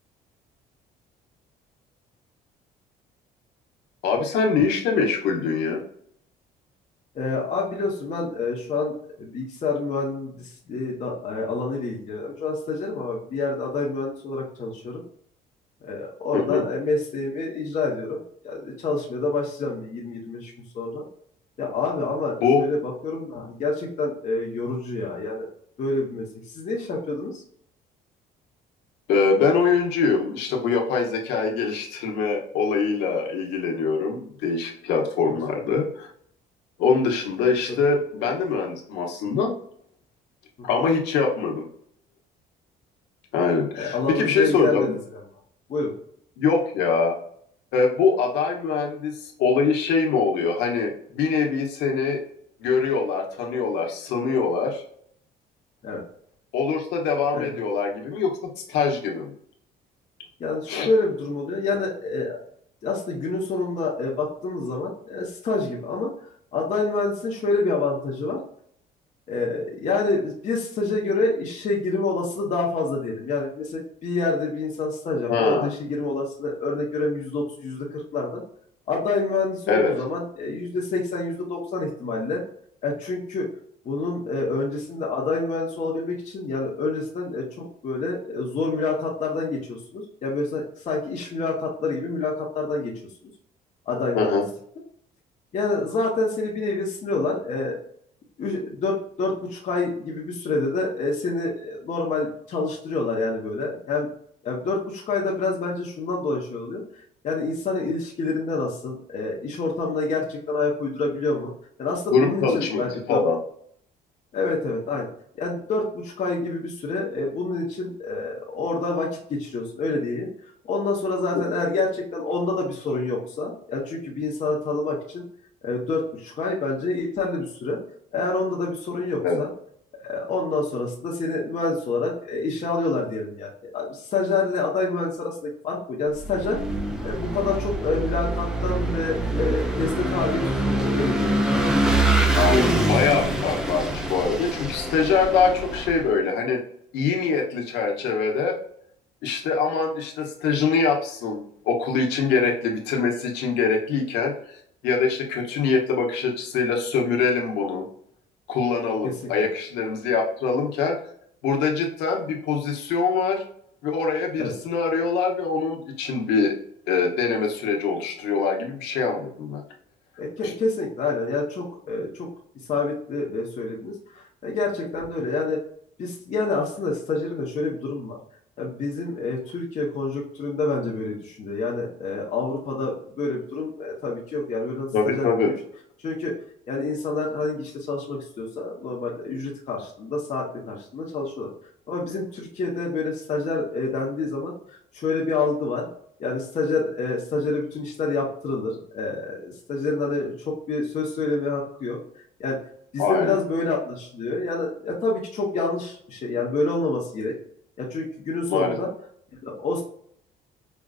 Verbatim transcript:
Abi sen ne işle meşguldün ya? Ee, abi biliyorsun ben e, şu an bilgisayar mühendisliği da, e, alanı ile ilgileniyorum. Şu an stajyerim ama bir yerde aday mühendis olarak çalışıyorum. Ee, Hı hı. Orada e, mesleğimi icra ediyorum. Yani çalışmaya da başlayacağım bir yirmi yirmi beş gün sonra. Ya abi ama Bu şöyle bakıyorum da gerçekten e, yorucu ya. Yani böyle bir meslek. Siz ne iş yapıyordunuz? e, ben oyuncuyum. İşte bu yapay zekayı geliştirme olayıyla ilgileniyorum değişik platformlarda. Onun dışında Çok iyi. işte ben de mühendisim aslında Hı hı. ama hiç yapmadım. Aynen. E, Peki bir şey alanınıza soracağım. ilgilenmediniz galiba. Buyurun. Yok ya. E, bu aday mühendis olayı şey mi oluyor? Hani bir nevi seni görüyorlar, tanıyorlar, sanıyorlar. Evet. Olursa devam Evet. ediyorlar gibi mi yoksa staj gibi mi? Yani şöyle bir durum oluyor. Yani e, aslında günün sonunda e, baktığımız zaman e, staj gibi ama aday mühendisliğin şöyle bir avantajı var. E, Yani bir staja göre işe girme olasılığı daha fazla diyelim. Yani mesela bir yerde bir insan staj yaptı. Orada Ha, işe girme olasılığı örnek veriyorum yüzde otuz, yüzde kırklarda. Aday mühendis olduğu evet. zaman e, yüzde seksen, yüzde doksan ihtimalle. E, çünkü bunun e, öncesinde aday mühendis olabilmek için yani öncesinden e, çok böyle e, zor mülakatlardan geçiyorsunuz. Yani böyle sa- sanki iş mülakatları gibi mülakatlardan geçiyorsunuz aday Hı hı. mühendislikte. Yani zaten seni bir nevi sınıyorlar. E, dört dört buçuk ay gibi bir sürede de e, seni normal çalıştırıyorlar yani böyle. Hem yani dört buçuk ayda biraz bence şundan dolayı şey oluyor. Yani insanın ilişkilerinde nasıl, e, iş ortamına gerçekten ayak uydurabiliyor mu? Yani aslında Grup bunun için çalışması bence dört, falan. evet evet aynen. Yani dört buçuk ay gibi bir süre e, bunun için e, orada vakit geçiriyorsun öyle diyeyim. Ondan sonra zaten eğer gerçekten onda da bir sorun yoksa, yani çünkü bir insanı tanımak için e, dört buçuk ay bence yeterli bir süre. Eğer onda da bir sorun Evet. yoksa e, ondan sonrasında seni mühendis olarak e, işe alıyorlar diyelim yani. Yani stajyerle aday mühendis arasındaki fark bu. Yani stajyer e, bu kadar çok e, mülakattan ve e, teste tabi tutulmuş. Aynen. Bayağı bir fark varmış bu arada. Çünkü stajyer daha çok şey böyle hani iyi niyetli çerçevede işte aman işte stajını yapsın okulu için gerekli, bitirmesi için gerekliyken ya da işte kötü niyetli bakış açısıyla sömürelim bunu, kullanalım, Kesinlikle. ayak işlerimizi yaptıralımken burada cidden bir pozisyon var ve oraya Evet. birisini arıyorlar ve onun için bir e, deneme süreci oluşturuyorlar gibi bir şey anladım ben. E, ke- kesinlikle aynen. Yani çok e, çok isabetli e, söylediniz. E, gerçekten de öyle. Yani biz yani aslında stajyerin de şöyle bir durum var. Yani bizim e, Türkiye konjonktüründe bence böyle düşünüyor. Yani e, Avrupa'da böyle bir durum e, tabii ki yok. Yani böyle Tabii stajyer yok. tabii. Çünkü yani insanlar hangi işte çalışmak istiyorsa normal ücreti karşılığında, saatli karşılığında çalışıyorlar. Ama bizim Türkiye'de böyle stajyer e, dendiği zaman şöyle bir algı var. Yani stajyer, e, stajyere bütün işler yaptırılır. E, stajyerin hani çok bir söz söyleme hakkı yok. Yani bizde biraz Aynen. böyle anlaşılıyor. Yani ya tabii ki çok yanlış bir şey. Yani böyle olmaması gerek. Ya çünkü günün sonunda Maalesef. o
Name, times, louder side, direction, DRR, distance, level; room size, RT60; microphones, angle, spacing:
voice 1, 4.0-5.8 16.3-16.6 22.4-22.6 29.1-36.1 36.8-39.5 40.6-41.6 43.3-44.9 46.4-47.2 47.7-49.1 49.4-52.2 52.6-54.8 56.5-59.3 60.7-60.9 75.3-75.7 79.7-79.9 94.1-94.4 112.1-113.4 121.3-121.4 129.2-129.4 142.4-146.6 146.9-148.6 149.2-154.6 154.8-157.8 158.5-161.0 161.4-163.4 163.8-166.5 166.9-169.6 170.4-170.5 184.9-185.5 203.0-203.3 208.5-208.8, left 5 dB, 90° left, 1 dB, 1.0 m, -23 dB
voice 2, 7.1-15.0 15.8-18.2 18.4-21.0 21.6-25.5 25.8-27.4 40.6-40.7 43.8-45.0 45.7-45.9 55.8-56.0 57.3-57.5 60.4-62.4 62.8-66.1 66.5-68.4 69.3-78.4 78.9-82.4 82.8-83.5 83.8-92.9 93.9-94.4 95.5-97.8 98.4-104.1 104.4-106.8 107.2-111.5 111.8-113.2 114.3-115.1 115.4-120.3 120.6-125.2 125.6-127.8 128.1-129.5 130.0-136.6 137.0-141.6 159.0-159.1 164.4-164.5 170.2-172.3 172.7-175.6 176.0-178.2 178.6-185.5 186.0-186.3 186.7-191.5 191.9-195.9 196.2-202.0 202.4-202.6 202.9-207.3 207.8-208.9 209.4-209.8, left 3 dB, 45° left, -3 dB, 0.9 m, -27 dB
Vehicle / Engine, 136.2-146.0, right 1 dB, 5° right, 0.6 m, -24 dB
5.2 x 2.3 x 2.3 m, 0.62 s
cardioid pair, 110°, 17 cm